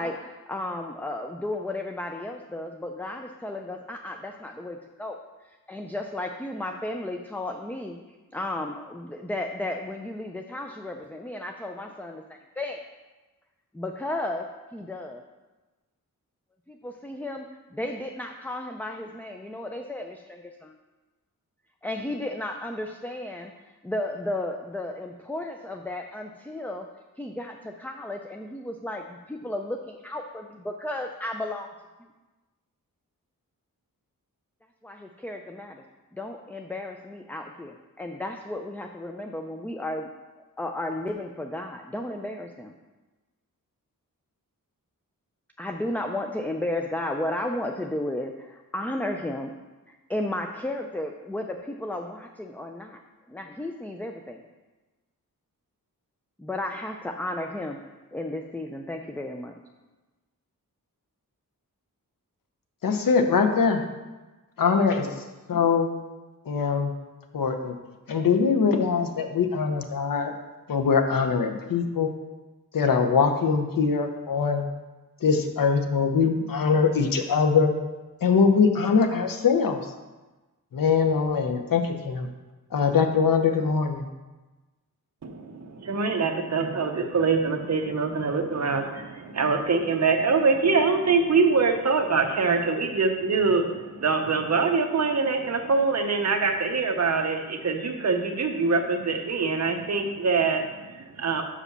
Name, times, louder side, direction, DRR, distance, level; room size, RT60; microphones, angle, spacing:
voice 1, 0.0-5.2 5.7-8.0 8.3-12.8 13.7-14.5 14.7-15.2 16.7-20.7 21.8-23.5 23.8-26.9 27.2-31.7 34.8-35.8 36.1-40.1 40.6-42.7 45.6-49.5 49.9-53.0 53.3-54.4 56.4-57.8 58.1-59.6, left 1 dB, 5° left, 3 dB, 0.3 m, -33 dB
voice 2, 62.8-63.8 64.6-65.1 65.5-65.9 66.5-66.9 67.3-67.7 68.1-70.3 70.7-72.1 72.7-74.6 75.2-77.7 78.2-79.8 80.7-82.3 82.7-84.0, left 5 dB, 70° left, 5 dB, 0.8 m, -22 dB
voice 3, 85.2-101.4, right 4 dB, 50° right, 4 dB, 0.8 m, -24 dB
5.5 x 5.0 x 6.6 m, 1.2 s
wide cardioid pair, 145°, 35 cm